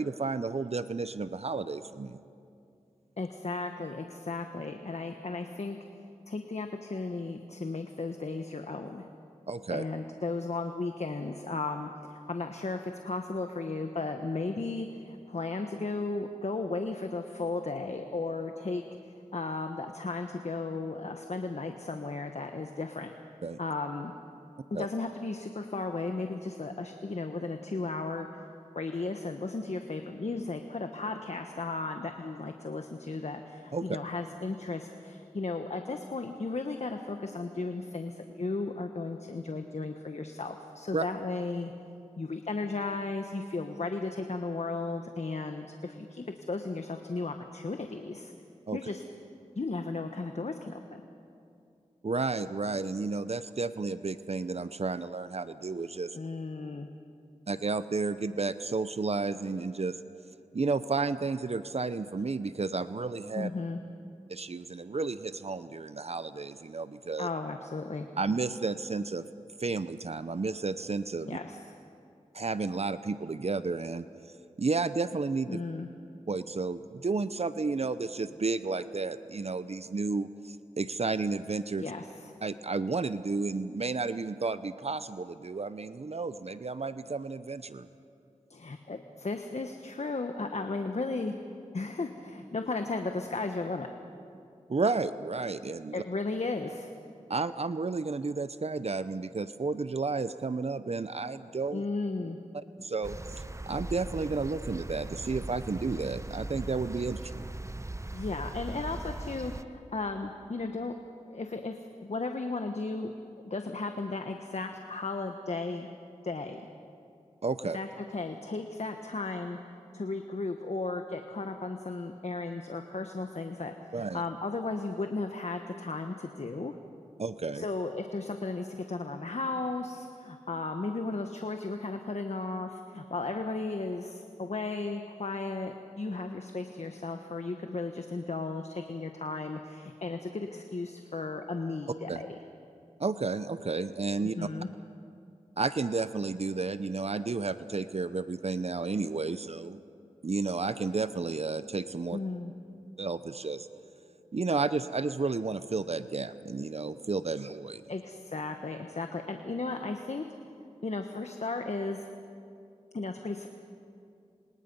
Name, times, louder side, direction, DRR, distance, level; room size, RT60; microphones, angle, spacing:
voice 1, 0.0-2.2 9.5-9.8 23.4-23.6 24.7-24.9 33.7-33.8 40.9-41.0 48.7-48.8 52.0-56.1 57.5-59.9 60.5-63.5 64.3-67.3 68.2-69.2 69.6-71.4 72.3-74.1 74.6-75.6 76.3-81.8 82.4-87.9 94.7-96.0 97.3-101.8 102.5-107.5 117.4-117.8 123.9-124.2 127.2-127.6 142.1-142.2 143.0-144.3 145.6-149.8 150.2-152.2 153.0-153.7 154.3-157.8, right 4 dB, 55° right, 13 dB, 0.7 m, -32 dB
voice 2, 3.2-5.8 6.3-9.1 9.7-18.8 19.3-23.1 23.6-24.1 24.8-28.4 28.7-41.7 42.2-48.3 48.7-49.0 49.6-50.8 56.1-56.9 63.3-63.8 67.2-68.1 71.3-71.6 75.5-75.9 81.8-82.3 88.5-91.3 91.7-93.9 95.9-96.9 101.7-102.4 108.1-110.9 111.3-113.1 113.4-115.9 116.2-116.7 117.7-119.6 119.9-126.8 127.5-142.3 144.4-144.7 152.1-152.5 157.9-160.3 160.8-162.1 162.9-163.5, left 3 dB, 60° left, 5 dB, 1.3 m, -35 dB
sound 1, 103.0-109.6, right 2 dB, 25° right, 0.8 m, -39 dB
27.0 x 27.0 x 5.5 m, 2.5 s
cardioid pair, 40°, 13 cm